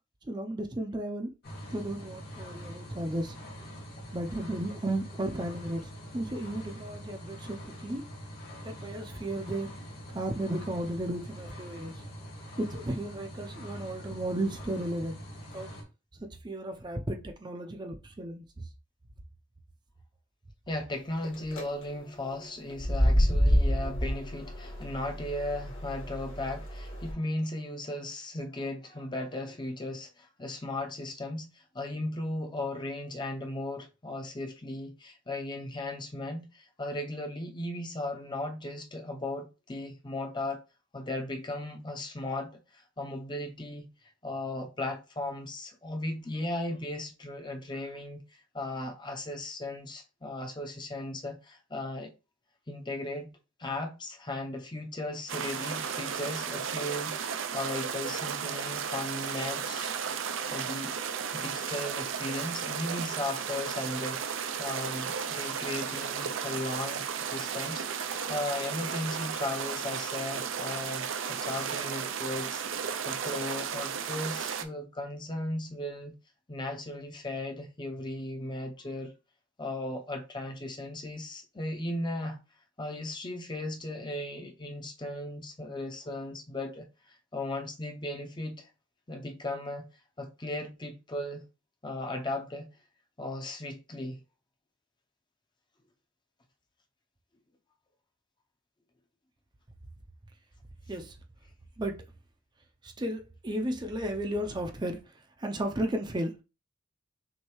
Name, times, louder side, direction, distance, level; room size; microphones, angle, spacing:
voice 1, 0.3-1.3 1.7-3.4 4.1-5.9 6.1-7.6 7.8-8.0 8.7-9.7 10.1-11.9 12.6-15.2 15.5-15.7 16.2-18.4 100.9-101.1 101.8-102.0 102.8-105.0 105.4-106.3, right 1 dB, 25° right, 0.5 m, -34 dB
sound 1, 1.4-15.8, equal, 55° left, 1.9 m, -44 dB
voice 2, 20.7-40.6 40.9-43.9 44.2-48.2 48.5-52.1 52.7-53.3 53.6-60.0 60.5-60.9 61.3-64.2 64.6-67.0 67.3-76.1 76.5-79.1 79.6-82.4 82.8-88.7 89.1-89.9 90.2-91.4 91.8-92.7 93.2-94.2, left 1 dB, 25° left, 0.7 m, -36 dB
sound 2, 21.2-21.6 22.7-27.1, equal, 70° left, 1.9 m, -28 dB
sound 3, 55.3-74.6, right 7 dB, 80° right, 0.5 m, -34 dB
6.2 x 2.7 x 3.1 m
head